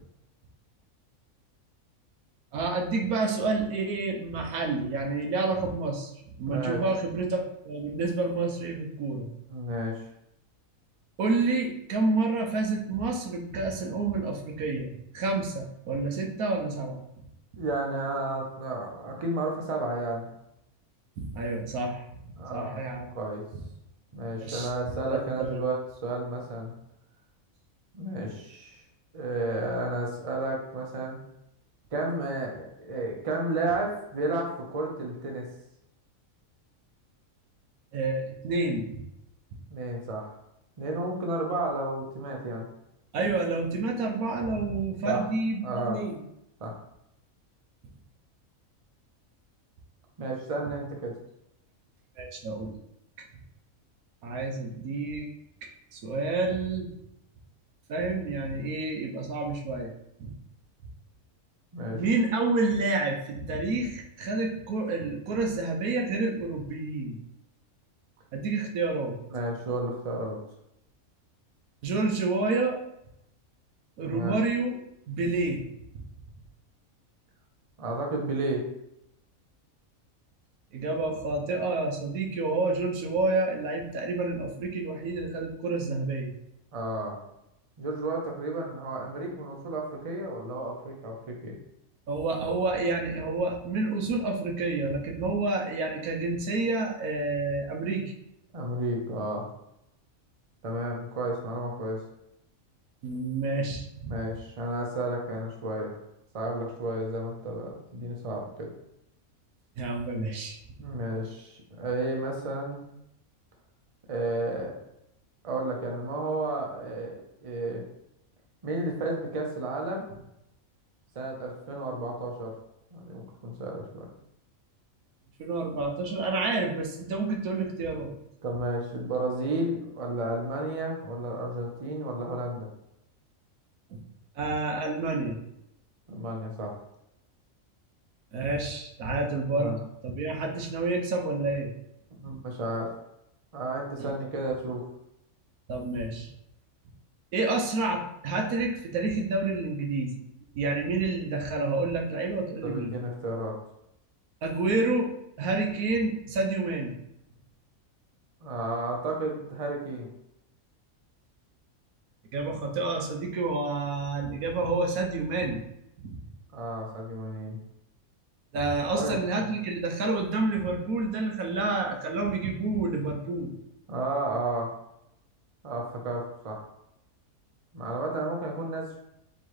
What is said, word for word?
آه، اديك بقى سؤال ايه محلي، يعني ليه علاقه بمصر، ما تشوف بقى ماشي. خبرتك بالنسبه لمصر ايه في الكوره. ماشي. قول لي كم مره فازت مصر بكأس الأمم الأفريقية، خمسة ولا ستة ولا سبعة؟ يعني آه، أكيد معروفة سبعة يعني. أيوة صح. صح اه يعني. كويس. ماشي، انا ماشي هسألك دورك انا بقى. دلوقتي سؤال مثلا. ماشي. آه انا هسألك مثلا كم آه آه كم لاعب بيلعب في كرة التنس؟ آه، اتنين. اتنين صح. اتنين وممكن أربعة لو تيمات يعني. أيوة لو تيمات أربعة، لو صح فردي يبقى اه. اتنين. صح. ماشي، استنى انت كده. ماشي هقول. عايز أديك سؤال فاهم يعني إيه، يبقى صعب شوية. ماشي. مين أول لاعب في التاريخ خد الكر- الكرة الذهبية غير الأوروبيين؟ هديك اختيارات. ماشي، هو الاختيارات. جورج وايا، آه. روماريو، بيليه. اعتقد بيليه. إجابة خاطئة يا صديقي، وهو جورج وايا، اللعيب تقريبا الأفريقي الوحيد اللي خد الكرة الذهبية. اه. جورج وقت تقريبا هو امريكي من اصول افريقية ولا هو افريقي افريقي؟ هو هو يعني هو من أصول أفريقية، لكن هو يعني كجنسية آه، أمريكي. امريكا اه. تمام كويس، معلومة كويسة. ماشي. ماشي، انا هسألك انا شوية. صعب لك شوية زي ما انت بتديني صعب كده. يا عم ماشي. ماشي، ايه مثلا. آه، اقول لك يعني ما هو آه، آه، مين اللي فاز بكأس العالم سنة ألفين وأربعتاشر؟ دي ممكن تكون سهلة شوية. ألفين وأربعتاشر أنا عارف، بس أنت ممكن تقول لي اختيارات. طب ماشي، البرازيل ولا ألمانيا ولا الأرجنتين ولا هولندا؟ آه، ألمانيا. ألمانيا صح. ماشي تعادل برضه. آه. طب إيه، محدش ناوي يكسب ولا إيه؟ مش عارف. آه انت سألني كده اشوف. طب ماشي. ايه اسرع هاتريك في تاريخ الدوري الانجليزي؟ يعني مين اللي دخلها، هقول لك لعيبه وتقول لي طب مين. اديني اختيارات. اجويرو، هاري كين، ساديو ماني. آه، اعتقد هاري كين. اجابه خاطئه يا صديقي، والاجابه هو ساديو ماني. اه ساديو ماني. ده اصلا طيب. الهاتريك اللي دخله قدام ليفربول ده اللي خلاه خلاهم يجيبوه ليفربول. اه اه اه افتكرت صح. معلومات انا ممكن اكون ناسي.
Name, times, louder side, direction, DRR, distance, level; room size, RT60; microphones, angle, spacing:
voice 1, 2.5-6.1 6.4-9.3 11.2-17.0 21.2-23.1 24.4-24.7 25.1-25.5 37.9-39.0 43.1-46.2 52.2-52.8 54.2-55.3 55.9-56.9 57.9-59.9 60.2-60.3 61.9-67.2 68.3-69.2 71.8-72.8 74.0-74.8 75.1-75.6 75.9-76.0 80.7-86.3 92.1-98.1 103.0-104.2 109.8-110.6 125.4-128.1 133.9-134.0 134.4-135.4 138.3-139.8 140.0-141.7 144.0-144.1 145.7-146.3 147.3-150.2 150.6-152.9 154.4-155.1 155.4-157.0 162.3-165.6 166.0-166.2 168.5-173.5, right 3 dB, 85° right, 2 dB, 1.2 m, -29 dB
voice 2, 6.5-6.8 9.5-10.0 17.6-20.3 22.4-22.8 23.1-23.4 24.1-26.7 27.9-28.8 29.1-31.2 31.9-35.5 39.7-40.4 40.8-42.6 45.0-45.3 45.6-46.0 46.6-46.7 50.2-51.1 61.7-62.0 69.3-70.4 74.0-74.4 77.8-78.6 86.7-87.2 87.8-91.5 98.5-99.5 100.6-102.0 104.1-106.0 106.3-108.7 110.8-112.8 114.1-114.8 115.4-117.8 118.6-120.1 121.1-122.5 122.9-124.1 128.4-132.7 136.1-136.8 139.5-139.8 142.1-142.9 143.5-144.9 152.6-153.6 158.4-160.1 166.5-167.6 168.9-169.2 173.9-174.8 175.6-176.6 177.7-179.0, right 2 dB, 35° right, 0 dB, 0.6 m, -32 dB
4.4 x 3.1 x 3.1 m, 0.80 s
omnidirectional pair, 1.5 m